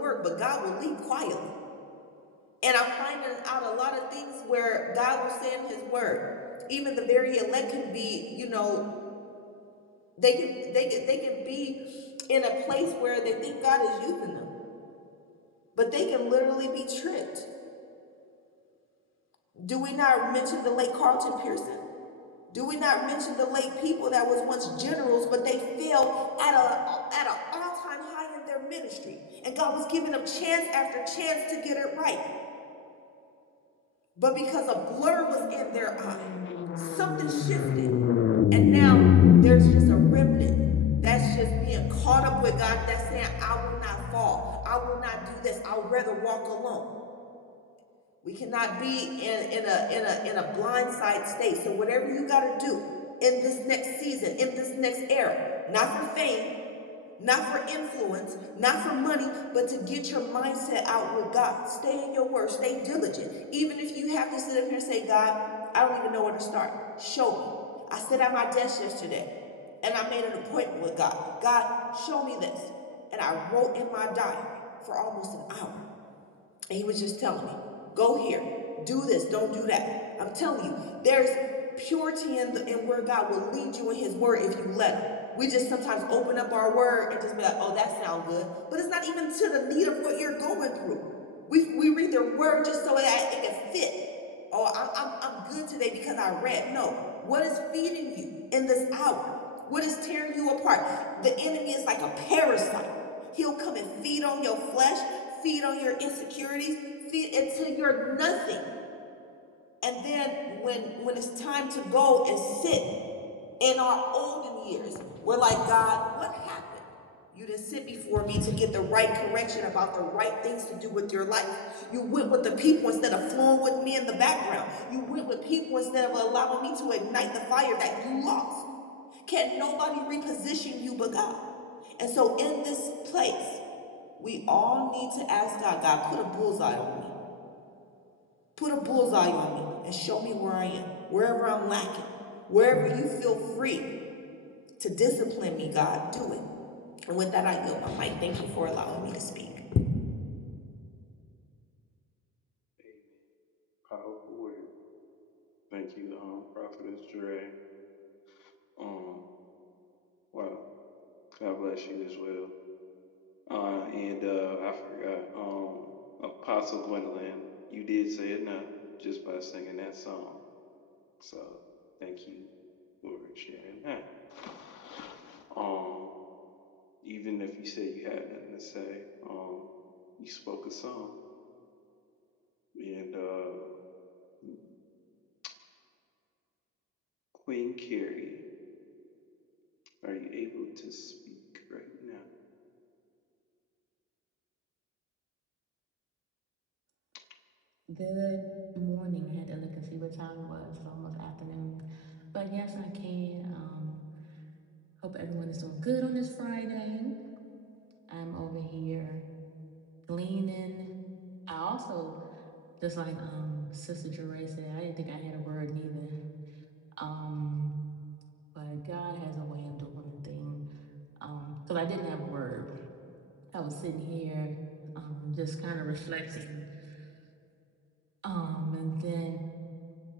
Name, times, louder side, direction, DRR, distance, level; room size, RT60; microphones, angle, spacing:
voice 1, 0.0-1.4 2.6-6.2 6.7-8.8 10.2-12.0 12.3-14.5 15.8-17.4 19.6-21.8 22.5-26.1 26.4-29.1 29.4-32.2 34.2-36.2 36.8-37.9 38.5-39.1 39.4-40.5 41.0-44.4 44.6-46.8 48.2-52.8 53.2-55.4 55.7-56.5 57.2-58.3 58.6-59.3 59.5-65.4 65.7-66.7 67.0-67.4 67.9-69.2 69.8-71.1 71.4-71.7 71.9-72.6 73.1-74.4 74.9-75.8 76.7-77.6 77.9-78.4 78.8-79.8 80.2-81.3 81.8-85.0 85.3-88.5 88.7-91.0 91.5-93.9 94.5-96.9 97.2-98.3 98.5-99.2 99.7-102.9 103.3-106.8 107.1-108.6 109.8-112.8 113.6-114.9 115.2-116.8 117.3-121.4 121.7-128.4 129.3-131.3 132.0-133.3 134.2-137.1 138.6-140.8 141.1-142.1 142.5-143.8 144.8-146.4 147.1-149.8, left 5 dB, 55° left, 5 dB, 2.9 m, -27 dB
sound 1, 35.4-45.0, left 9 dB, 40° left, 0.5 m, -23 dB
voice 2, 153.9-154.7 155.7-157.5 158.4-158.5 158.8-159.2 160.3-160.6 161.4-162.5 163.5-165.9 166.2-167.4 167.7-168.7 169.0-170.4 171.2-171.6 172.0-172.5 173.0-174.0 174.3-176.1 177.0-179.7 180.2-181.1 182.7-183.7 184.4-184.7 185.4-185.5 187.5-188.4 190.0-191.4 191.7-192.2, left 8 dB, 80° left, 5 dB, 1.7 m, -37 dB
voice 3, 197.9-198.4 198.8-204.0 205.0-207.2 208.1-209.2 210.1-210.9 211.5-212.2 212.8-216.2 217.0-217.7 218.5-220.6 221.2-222.8 223.5-224.6 225.0-227.0 228.2-229.4, right 5 dB, 55° right, 3 dB, 2.4 m, -36 dB
28.5 x 25.0 x 4.3 m, 2.7 s
cardioid pair, 90°, 30 cm